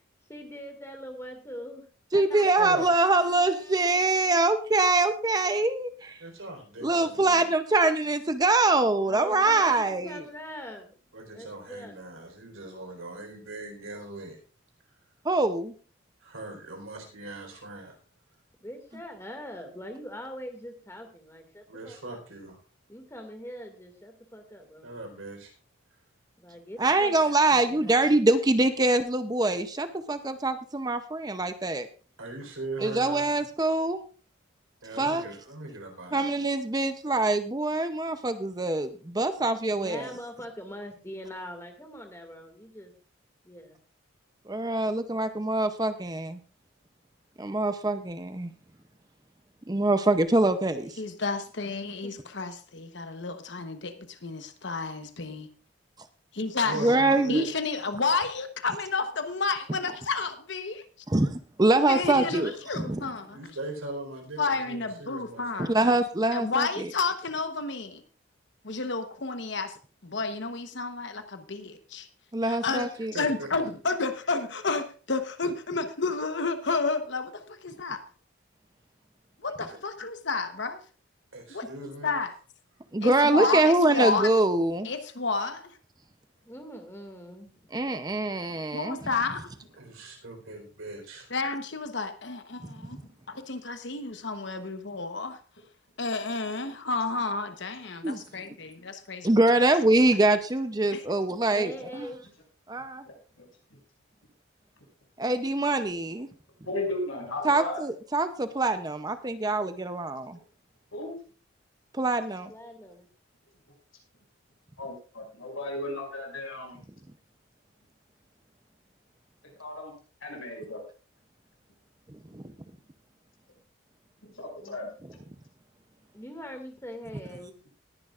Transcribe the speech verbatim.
She did that little one too. She did her little, her little shit. Okay, okay. Little platinum turning into gold. All right. Look at your hate knives. You just want to go anything against me. Who? Her, your musky ass friend. Bitch, shut up. Like, you always just talking. Like, shut the bitch, fuck, fuck you. You coming here, just shut the fuck up, bro. Shut up, bitch. Like, I ain't gonna lie. You dirty, dookie, dick ass little boy. Shut the fuck up talking to my friend like that. Are you serious? Is your ass cool? Yeah, fuck. Let me get, let me get up coming in this bitch like, boy, motherfuckers uh, bust off your ass. That motherfucker musty and all. Like, come on, that bro. You just, yeah. Girl, looking like a motherfucking, a motherfucking, motherfucking pillowcase. He's dusty. He's crusty. He got a little tiny dick between his thighs, B. He got. Girl, he shouldn't even. Why are you coming off the mic when I talk, B? Let her suck you. Huh? Fire in the booth, huh? Let her, let her why are you talking over me? With your little corny ass boy, you know what you sound like? Like a bitch. Let her suck you. Like, what the fuck is that? What the fuck is that, bro? What is that? Girl, it's look what? At who it's in the goo. It's what? Mm-mm. Mm-mm. What was that? Stupid bitch. Damn, she was like, uh, uh, I think I see you somewhere before. Uh, uh, uh-huh. Damn, that's crazy. That's crazy. Girl, that weed got you just, uh, like, uh, hey, D-Money, talk to, talk to Platinum. I think y'all will get along. Who? Platinum. Platinum. Oh, nobody would know that damn. They call them anime, bro. You heard me say, hey.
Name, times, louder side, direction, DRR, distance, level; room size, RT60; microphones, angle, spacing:
voice 1, 0.3-1.9 2.1-4.3 9.0-12.0 18.6-22.2 22.9-24.9 26.4-28.0 39.7-42.9 43.4-43.8 52.0-52.3 86.4-87.7 101.5-102.2 112.5-113.1 124.6-124.8 126.1-127.6, equal, 10° left, 4 dB, 2.1 m, -43 dB
voice 2, 2.1-6.2 6.8-10.2 15.2-15.7 26.8-31.9 32.8-34.0 35.0-35.3 36.1-40.1 44.5-46.4 47.4-48.5 49.7-51.0 56.8-57.5 61.1-63.0 65.6-66.9 72.3-73.1 82.9-84.9 87.7-89.0 98.0-98.2 99.2-102.1 102.7-103.0 105.2-106.3 107.4-110.4 112.0-112.5 122.3-122.4, right 2 dB, 20° right, 10 dB, 0.6 m, -24 dB
voice 3, 6.2-7.4 11.1-14.4 16.2-18.0 21.7-22.6 24.8-25.5 32.2-33.3 34.8-36.3 56.6-57.5 62.1-62.5 63.3-65.8 73.1-73.7 79.7-79.8 81.3-82.1 89.8-91.3, right 2 dB, 90° right, 3 dB, 4.1 m, -40 dB
voice 4, 51.0-55.5 56.3-56.8 57.3-60.8 61.9-63.4 64.4-65.7 66.3-68.0 68.6-69.8 70.0-72.1 72.5-72.9 73.2-78.0 79.4-80.8 81.5-81.6 82.0-82.3 83.0-84.3 84.8-85.8 88.7-89.5 91.3-93.0 93.3-95.4 96.0-99.5 100.9-101.1, left 4 dB, 60° left, 8 dB, 1.0 m, -31 dB
voice 5, 106.6-107.8 110.9-111.2 114.8-116.8 119.6-119.9 120.2-120.8 124.2-125.2, left 2 dB, 80° left, 1 dB, 6.1 m, -35 dB
19.5 x 10.5 x 2.4 m, 0.38 s
head